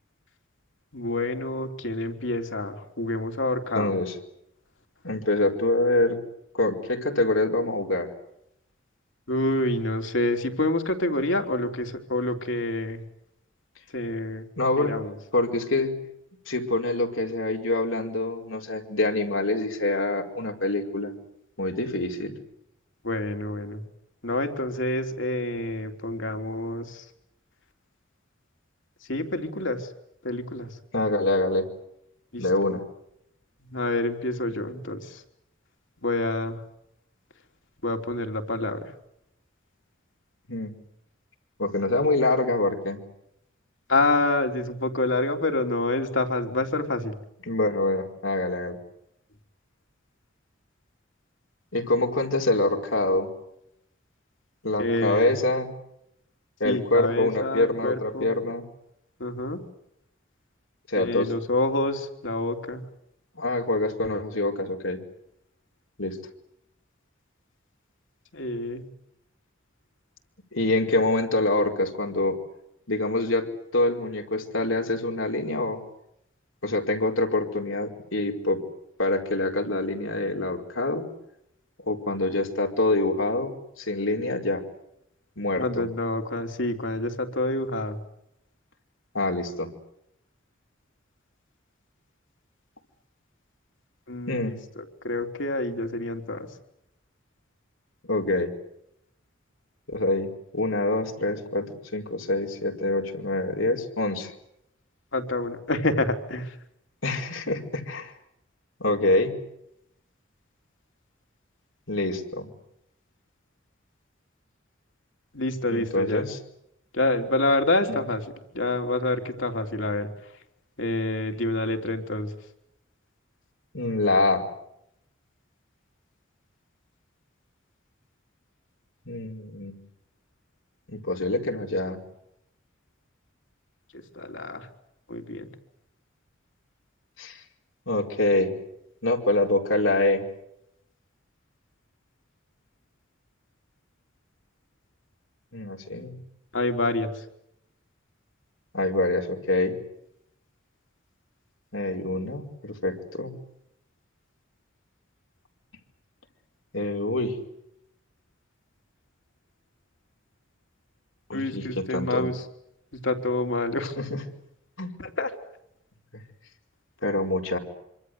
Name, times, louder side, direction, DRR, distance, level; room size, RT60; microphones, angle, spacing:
voice 1, 0.9-4.0 9.3-13.0 13.9-14.4 14.8-15.2 23.0-23.8 24.2-27.1 29.1-29.9 30.2-30.8 32.3-32.8 33.6-35.2 36.0-36.6 37.8-38.9 43.9-47.2 54.8-55.3 56.6-58.4 59.2-59.6 61.0-62.8 68.3-68.9 85.6-88.0 94.1-96.5 105.1-106.6 115.3-116.2 116.9-118.3 118.5-120.1 120.8-122.3 133.9-134.7 135.1-135.5 146.5-147.2 161.3-162.4 162.9-164.0 165.0-165.3, left 2 dB, 70° left, 4 dB, 3.5 m, -27 dB
voice 2, 3.7-4.1 5.0-6.2 6.5-8.1 14.6-15.0 15.3-16.0 16.5-21.1 21.6-22.3 30.9-31.7 32.4-32.8 40.5-40.7 41.6-43.0 47.5-48.8 51.7-53.3 54.6-55.7 56.6-58.7 60.9-61.3 63.3-65.0 66.0-66.2 70.5-72.4 72.9-75.8 76.6-78.6 79.0-81.0 81.9-84.6 85.4-85.9 89.1-89.7 94.3-94.6 98.1-98.5 99.9-104.3 107.0-108.1 108.8-109.4 111.9-112.5 115.7-116.4 117.9-118.0 123.7-124.4 129.0-129.8 130.9-132.0 137.2-137.4 137.9-138.5 139.0-140.3 145.5-146.2 148.7-149.8 151.7-153.4 156.7-157.4 161.3-162.3 164.0-164.2 164.8-164.9 166.1-166.2 167.0-167.6, left 2 dB, 90° left, 2 dB, 5.1 m, -25 dB
26.5 x 26.5 x 8.1 m, 0.79 s
head